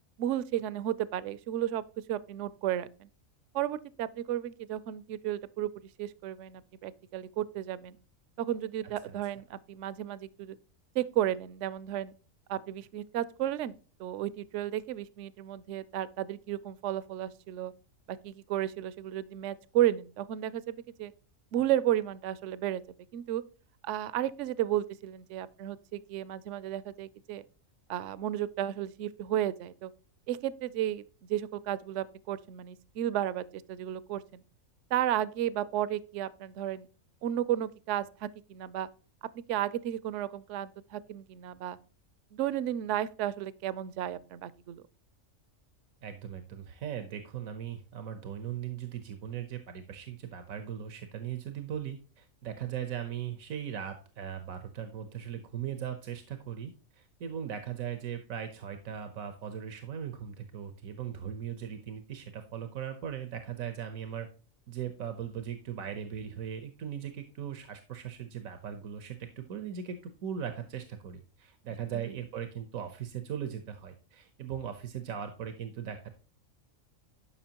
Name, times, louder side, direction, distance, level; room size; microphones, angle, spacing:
voice 1, 0.2-1.8 2.1-3.1 3.5-5.7 6.0-8.0 8.4-10.5 10.9-12.1 12.5-17.7 18.1-21.1 21.5-22.8 23.1-23.4 23.8-27.4 27.9-29.9 30.3-31.0 31.3-34.4 34.9-36.9 37.2-38.9 39.4-41.8 42.3-44.8 71.9-72.1, right 12 dB, 70° right, 0.9 m, -33 dB
voice 2, 46.0-64.3 64.7-76.1, right 9 dB, 90° right, 1.4 m, -39 dB
11.5 x 5.8 x 2.9 m
omnidirectional pair, 1.4 m